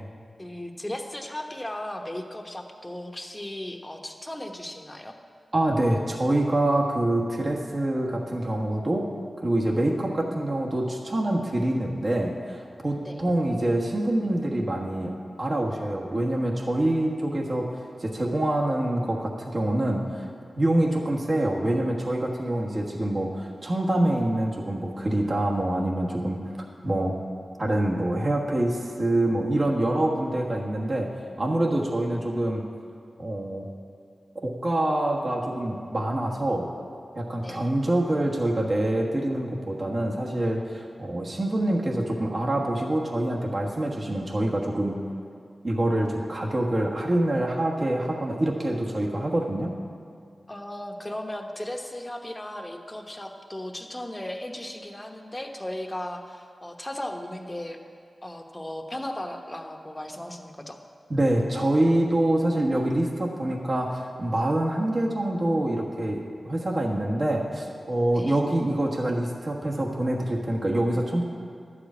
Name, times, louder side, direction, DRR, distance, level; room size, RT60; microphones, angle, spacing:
voice 1, 0.4-5.1 13.0-13.3 37.4-37.7 50.5-57.8 58.2-60.8 68.1-68.4, left 1 dB, 20° left, 3 dB, 1.1 m, -36 dB
voice 2, 5.5-9.1 9.4-15.1 15.4-20.3 20.6-26.4 26.8-27.2 27.6-31.1 31.4-32.6 33.2-33.7 34.4-36.7 37.1-45.0 45.6-49.7 61.1-71.2, right 1 dB, 45° right, -1 dB, 1.3 m, -25 dB
11.5 x 4.9 x 8.5 m, 2.3 s
cardioid pair, 50°, 0 cm